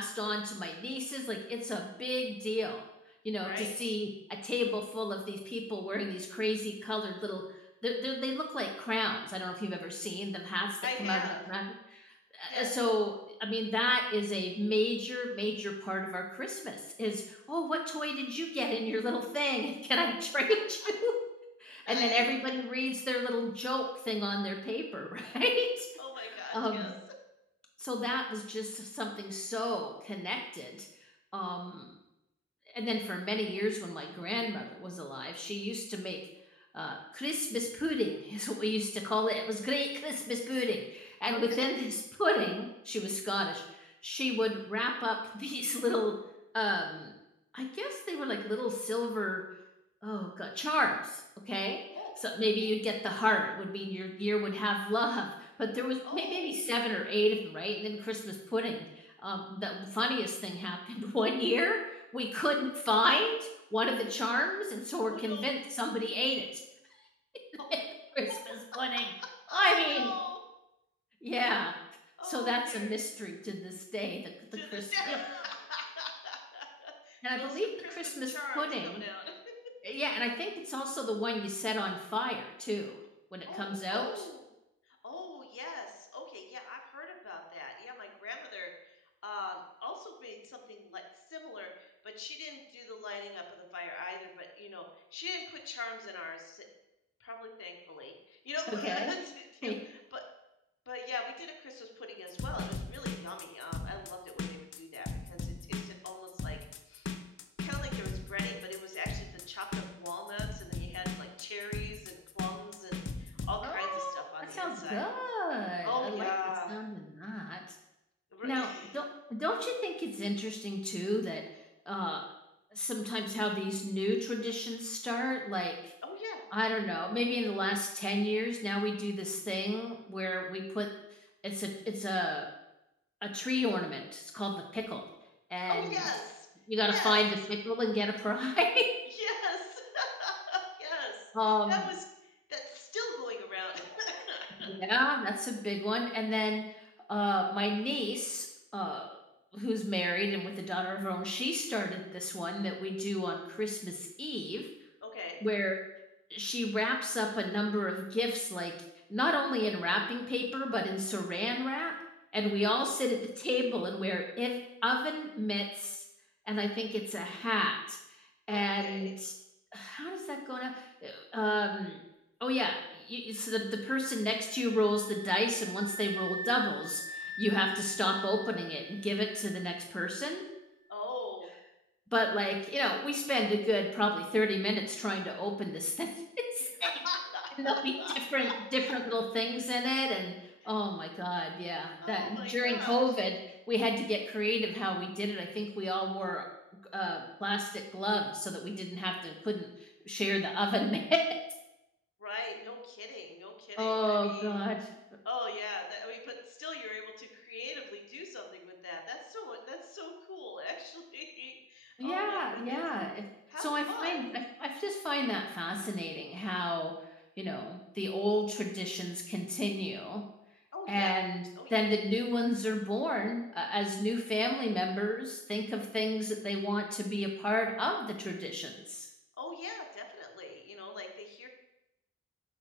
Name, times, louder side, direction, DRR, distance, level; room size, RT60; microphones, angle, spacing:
voice 1, 0.0-2.8 3.2-4.1 4.4-7.4 7.8-10.7 11.0-11.6 11.9-21.1 21.6-25.9 26.2-26.9 27.8-30.8 31.3-31.9 32.7-36.2 36.7-46.1 46.5-47.1 47.5-49.4 50.0-51.2 51.5-51.8 52.2-66.5 68.1-69.1 69.5-70.1 71.2-71.7 72.3-74.3 74.7-75.2 77.2-79.0 79.8-83.0 83.3-84.1 98.8-99.1 99.6-99.8 113.6-114.1 114.6-116.3 116.7-117.7 118.4-119.0 119.3-121.4 121.9-122.2 122.7-125.7 126.5-130.9 131.4-132.5 133.2-135.0 135.5-135.9 136.7-137.4 137.6-138.8 141.3-141.8 144.7-146.6 147.1-148.5 148.7-149.2 149.5-154.7 155.4-155.8 156.3-158.7 159.1-161.9 162.3-166.0 166.5-168.0 168.5-169.3 169.7-172.0 172.4-180.4 182.1-186.1 186.5-186.9 187.6-187.9 188.3-193.4 193.7-196.4 196.9-201.2 203.8-204.9 212.0-213.2 213.6-216.9 217.4-220.2 220.9-221.4 221.7-229.1, left 1 dB, 5° left, 0 dB, 0.7 m, -33 dB
voice 2, 3.4-3.9 10.8-11.4 12.5-12.7 21.9-22.2 26.0-26.9 41.3-41.4 52.0-52.1 56.0-56.6 65.1-65.6 67.6-67.7 69.5-70.4 72.2-72.9 74.5-77.9 78.3-79.8 83.5-84.4 85.0-88.7 89.2-91.0 91.3-94.9 95.1-96.6 97.2-100.2 100.9-106.6 106.9-107.1 107.6-115.0 115.8-116.7 118.3-119.0 126.0-126.5 135.7-136.5 136.9-137.2 139.1-141.1 141.4-142.0 142.5-144.7 155.0-155.4 162.7-162.8 168.5-169.1 180.9-181.5 186.6-187.7 188.0-188.5 190.6-190.7 192.0-193.0 202.2-204.6 205.2-212.9 213.5-214.3 220.7-221.2 221.6-221.8 229.4-231.5, left 4 dB, 90° left, 4 dB, 0.9 m, -40 dB
sound 1, 102.3-113.6, left 4 dB, 65° left, 0.5 m, -38 dB
sound 2, 173.3-180.1, equal, 50° right, 2.0 m, -43 dB
6.4 x 5.6 x 3.5 m, 0.86 s
head